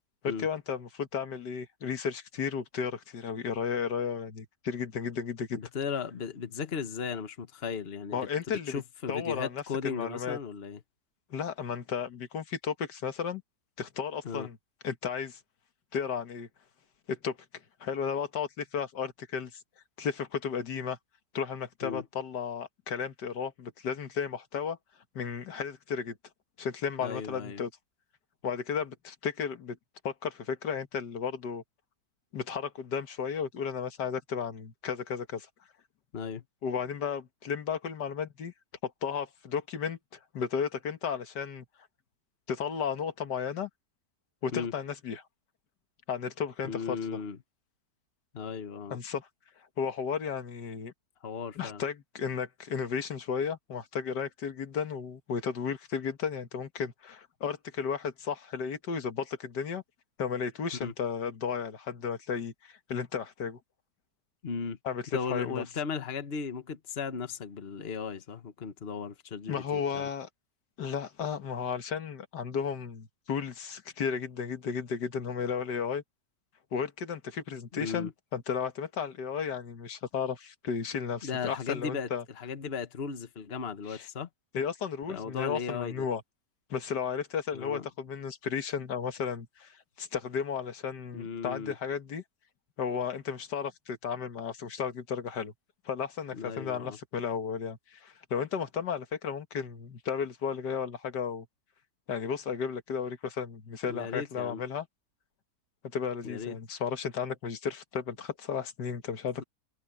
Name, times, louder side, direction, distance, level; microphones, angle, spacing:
voice 1, 0.2-5.6 8.1-8.8 9.1-10.4 11.3-13.4 13.8-14.6 14.8-15.4 15.9-16.5 17.1-17.4 17.8-19.6 20.0-21.0 21.3-24.8 25.2-26.2 26.6-27.7 28.4-29.8 30.0-31.6 32.3-35.5 36.6-38.5 38.8-40.0 40.3-41.7 42.5-43.7 44.4-45.2 46.1-47.2 48.9-49.3 49.8-50.9 51.6-59.8 60.2-63.6 64.8-65.6 69.5-70.3 70.8-76.0 76.7-82.2 83.9-84.1 84.5-86.2 86.7-92.2 92.8-95.5 95.9-101.5 102.1-104.9 105.9-109.4, left 6 dB, 85° left, 2.0 m, -34 dB
voice 2, 5.6-8.2 8.5-10.8 14.2-14.5 21.8-22.0 27.0-27.6 36.1-36.4 44.5-44.7 46.6-47.4 48.3-49.0 51.2-51.8 60.8-60.9 64.4-64.8 65.1-70.1 77.7-78.1 81.2-84.3 85.1-86.1 87.5-87.9 91.1-91.7 96.3-97.0 103.9-104.6 106.2-106.6 109.4-109.5, left 6 dB, 40° left, 1.5 m, -36 dB
omnidirectional pair, 1.8 m